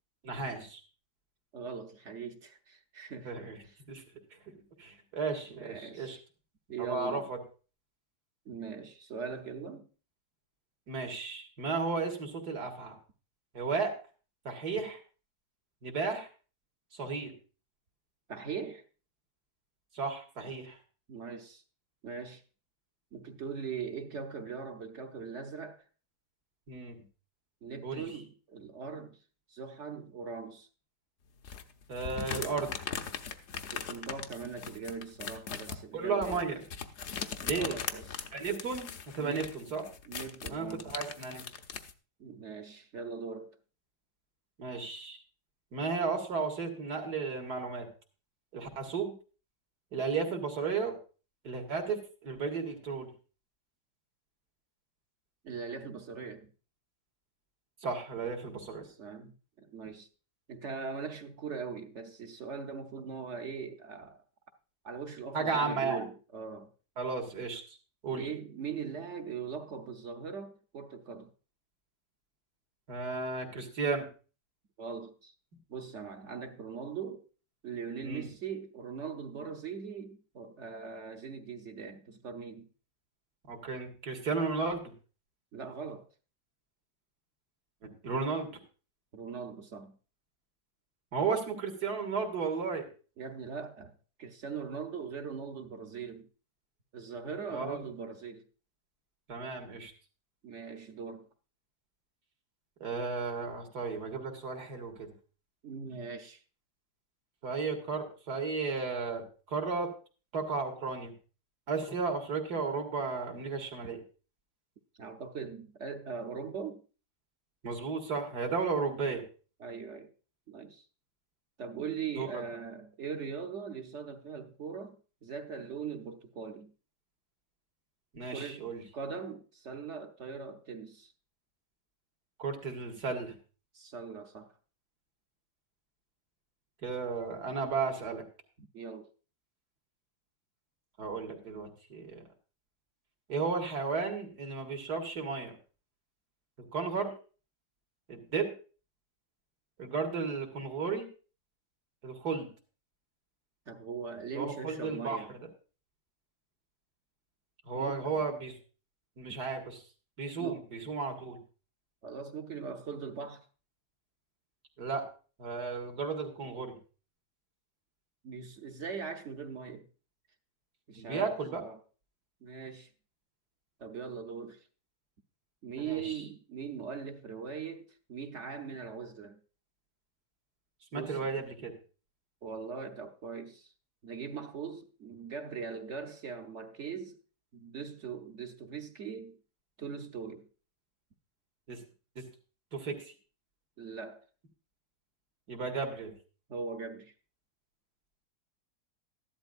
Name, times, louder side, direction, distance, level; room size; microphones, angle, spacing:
voice 1, 0.2-0.8 3.3-3.6 3.9-4.0 4.8-6.2 6.8-7.4 10.9-13.0 13.5-13.9 14.4-15.0 15.8-16.3 16.9-17.3 19.9-20.8 26.7-27.0 27.8-28.1 31.9-32.7 35.9-36.6 37.4-37.8 38.3-39.8 40.5-41.4 44.6-45.2 45.7-47.9 48.5-49.1 49.9-50.9 51.4-53.1 57.8-58.9 65.3-66.0 67.0-67.6 68.0-68.3 72.9-74.1 78.0-78.3 83.5-84.8 87.8-88.5 91.1-92.9 97.5-97.8 99.3-99.9 102.8-105.1 107.4-109.9 110.3-111.1 111.7-114.0 117.6-119.2 122.2-122.4 128.1-128.8 132.4-133.3 136.8-138.2 141.0-142.2 143.3-145.5 146.7-147.1 148.1-148.5 149.8-151.1 152.0-152.5 154.3-155.5 157.7-158.6 159.2-159.8 160.2-161.4 164.8-165.0 165.4-166.8 171.0-171.6 175.7-176.2 180.9-181.7 191.7-191.8 192.2-192.3 192.7-193.1 195.5-196.1, right 4 dB, 75° right, 2.4 m, -34 dB
voice 2, 1.5-3.8 5.6-6.2 6.7-7.3 8.5-9.9 18.3-18.8 21.1-21.6 22.0-22.4 23.1-25.8 27.6-29.2 29.5-30.7 33.7-36.4 37.5-38.3 39.2-39.5 40.1-40.9 42.2-43.6 55.4-56.5 58.8-60.1 60.5-64.2 64.8-66.7 68.1-71.3 74.8-75.3 75.7-77.3 77.6-82.7 85.5-86.1 89.1-89.9 93.2-93.9 94.2-96.3 96.9-98.4 100.4-101.3 105.6-106.4 115.0-116.8 119.6-120.1 120.5-120.9 121.6-125.0 125.2-126.7 128.3-128.7 128.9-131.1 133.7-134.5 138.7-139.1 153.7-155.3 157.7-158.2 160.4-160.6 162.0-163.5 168.2-169.9 170.9-171.8 172.4-172.9 173.8-174.6 175.6-179.4 180.9-181.4 182.4-183.7 184.0-187.2 187.5-189.4 189.8-190.5 193.8-194.2 196.5-197.1, right 6 dB, 50° right, 1.1 m, -41 dB
sound 1, 31.4-41.9, left 6 dB, 55° left, 0.9 m, -40 dB
14.0 x 11.5 x 2.5 m
omnidirectional pair, 1.7 m